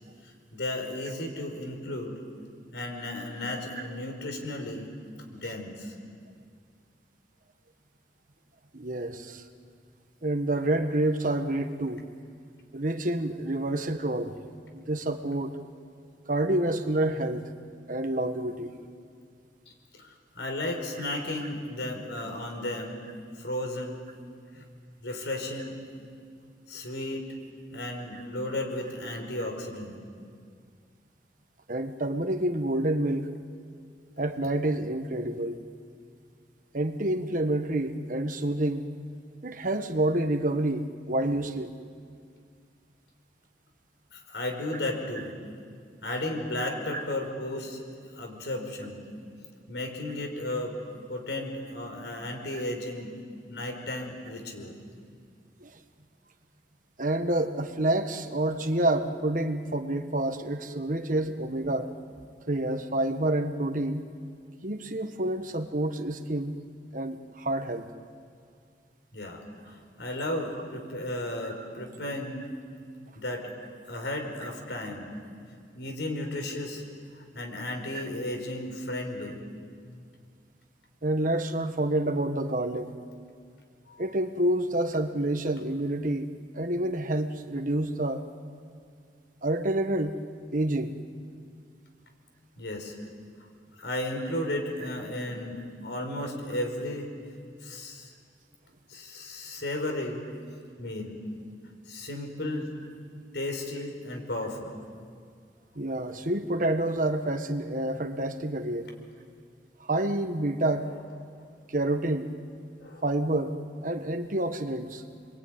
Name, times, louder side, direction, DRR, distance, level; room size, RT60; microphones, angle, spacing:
voice 1, 0.5-2.2 2.7-4.9 5.3-5.9 19.9-23.0 23.4-24.0 25.0-25.8 26.7-27.3 27.7-30.0 44.1-45.4 46.0-47.8 48.1-49.1 49.7-50.8 51.1-53.1 53.5-54.8 69.1-72.4 73.1-73.5 73.9-75.1 75.7-76.8 77.1-79.4 83.9-84.0 92.6-92.9 93.8-97.1 97.6-98.1 98.9-100.2 100.8-101.2 101.9-102.7 103.3-104.8 110.8-110.9 112.8-113.0, left 1 dB, 85° left, 3 dB, 5.0 m, -34 dB
voice 2, 8.7-9.4 10.2-12.0 12.7-14.4 14.7-15.5 16.3-17.5 17.9-18.7 31.7-33.3 34.2-35.6 36.7-38.8 39.4-41.7 46.9-47.0 55.6-55.7 57.0-61.9 62.5-64.0 64.6-66.6 66.9-67.8 77.9-78.0 81.0-82.9 84.0-86.3 86.5-88.2 89.4-90.1 90.5-91.0 105.8-108.9 109.9-110.9 111.7-112.3 113.0-113.6 113.8-115.0, right 1 dB, 50° right, 7 dB, 1.5 m, -28 dB
28.0 x 22.5 x 9.6 m, 2.2 s
head